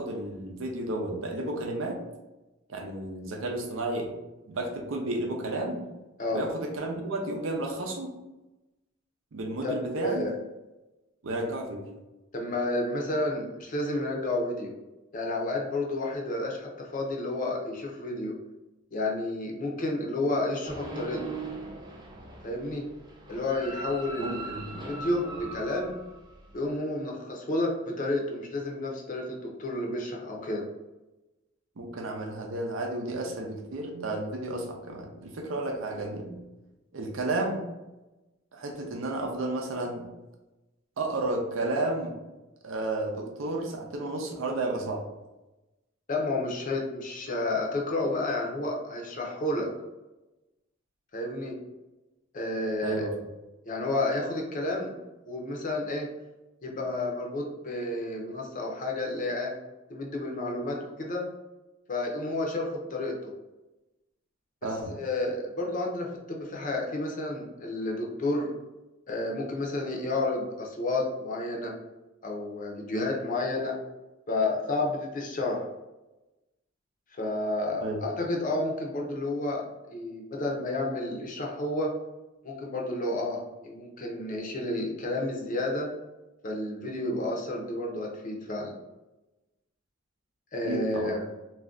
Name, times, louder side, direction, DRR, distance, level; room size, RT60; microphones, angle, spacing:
voice 1, 0.0-2.0 2.7-4.2 4.5-5.9 6.3-8.1 9.3-10.2 11.2-11.8 24.2-24.8 31.8-36.4 36.9-37.6 38.5-40.1 41.0-42.2 42.6-45.0 52.8-53.1 64.6-65.0 77.8-78.0 90.7-91.2, right 2 dB, 75° right, 2 dB, 0.6 m, -32 dB
voice 2, 10.0-10.4 12.3-14.7 15.1-18.3 18.9-21.2 22.4-22.9 23.3-24.5 24.9-25.9 26.5-30.6 46.1-49.7 51.1-51.6 52.3-53.1 53.7-54.9 55.2-56.1 56.6-59.5 59.9-61.3 61.9-63.3 64.9-68.5 69.1-71.7 72.2-73.8 74.3-75.7 77.1-81.9 82.4-85.9 86.4-88.8 90.5-91.2, left 2 dB, 40° left, 0 dB, 0.5 m, -31 dB
sound 1, 20.6-26.7, right 2 dB, 20° right, 0.4 m, -40 dB
2.4 x 2.1 x 3.6 m, 1.0 s
head